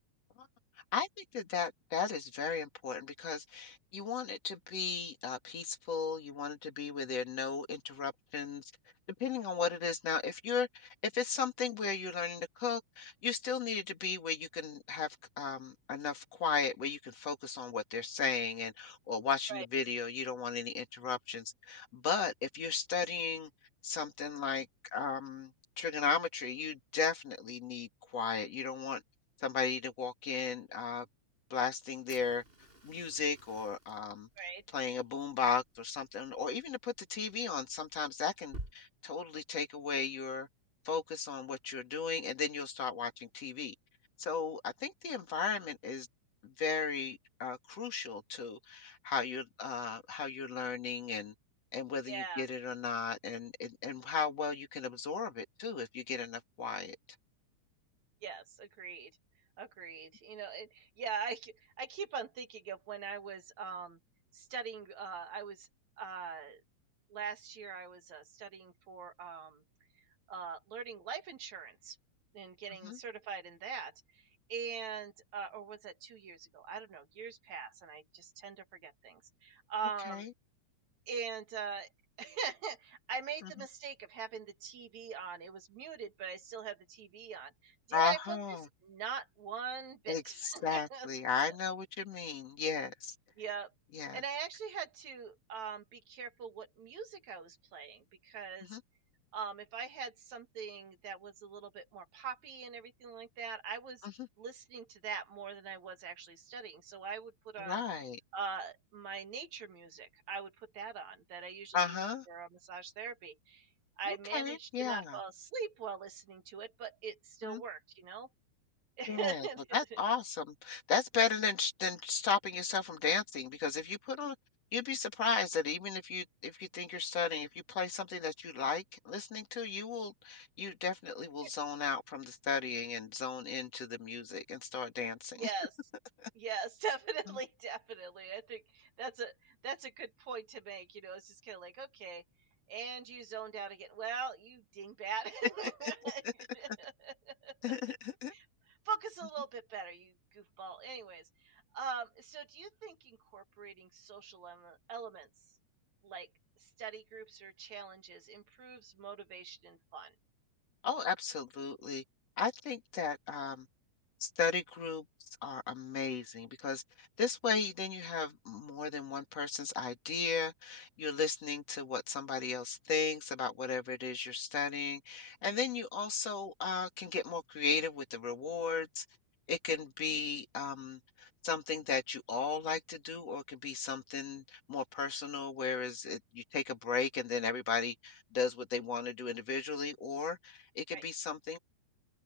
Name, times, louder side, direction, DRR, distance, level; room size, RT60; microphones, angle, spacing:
voice 1, 0.9-8.6 9.2-23.5 23.8-24.7 24.9-25.5 25.8-29.0 29.4-31.1 31.5-32.4 32.8-34.3 34.7-40.5 40.8-43.7 44.2-46.1 46.4-51.3 51.7-57.0 72.8-73.0 80.0-80.3 87.9-88.7 90.1-93.1 93.9-94.2 98.6-98.8 104.0-104.3 107.6-108.2 111.7-112.3 114.1-115.2 117.4-117.6 119.1-119.5 119.7-124.4 124.7-135.5 136.2-136.3 147.6-148.3 160.8-162.0 162.4-163.7 164.2-165.1 165.4-179.0 179.5-191.6, left 6 dB, 60° left, 3.3 m, -35 dB
Fire, 32.1-38.7, right 1 dB, 15° right, 7.4 m, -52 dB
voice 2, 52.1-52.4 58.2-59.1 59.6-64.0 64.3-65.7 66.0-66.6 67.1-69.6 70.3-72.0 72.3-73.9 74.5-80.3 81.1-81.9 82.2-88.4 88.8-91.1 93.4-93.7 94.1-98.7 99.3-104.1 104.4-107.8 108.3-112.0 112.3-113.7 114.0-118.3 119.0-119.6 131.4-131.5 135.4-135.7 136.4-142.2 142.7-146.2 146.5-147.7 148.3-148.5 148.9-155.3 156.0-156.3 156.8-160.1 190.9-191.0, right 6 dB, 70° right, 3.5 m, -42 dB
open air
omnidirectional pair, 3.4 m